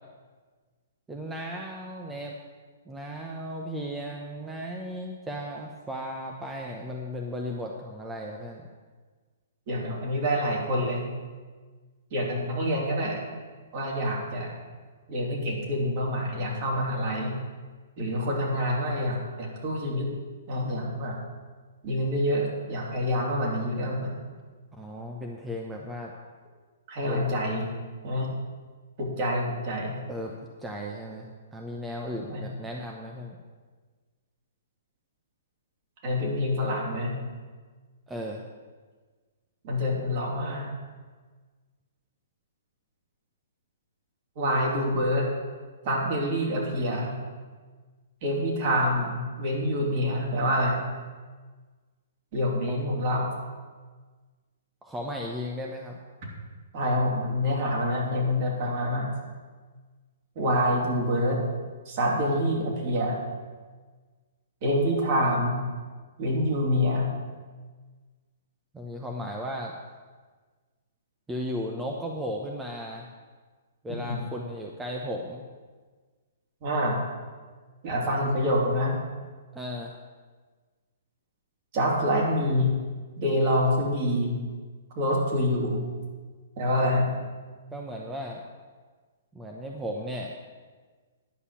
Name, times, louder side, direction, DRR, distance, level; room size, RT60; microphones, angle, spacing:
voice 1, 1.1-2.3 2.9-8.7 24.7-26.1 27.1-27.3 30.1-33.4 38.1-38.4 52.6-52.8 54.8-56.0 68.7-69.7 71.3-73.1 73.8-75.4 79.5-79.9 87.7-88.5 89.3-90.4, equal, 10° right, 0 dB, 1.0 m, -35 dB
voice 2, 9.7-11.1 12.1-13.2 13.7-14.6 15.1-17.4 18.0-20.1 20.5-21.2 21.8-24.2 26.9-27.7 28.0-28.3 29.0-30.0 32.3-32.4 36.0-37.2 39.6-40.7 44.4-45.3 45.8-47.1 48.2-50.8 52.3-53.3 56.7-59.1 60.4-61.4 61.9-63.2 64.6-65.6 66.2-67.1 73.9-74.2 76.6-77.0 77.8-79.0 81.7-82.8 83.2-84.4 85.0-85.8 86.6-87.1, equal, 45° right, -2 dB, 3.4 m, -26 dB
10.5 x 5.6 x 8.5 m, 1.4 s
hypercardioid pair, 135°, 0 cm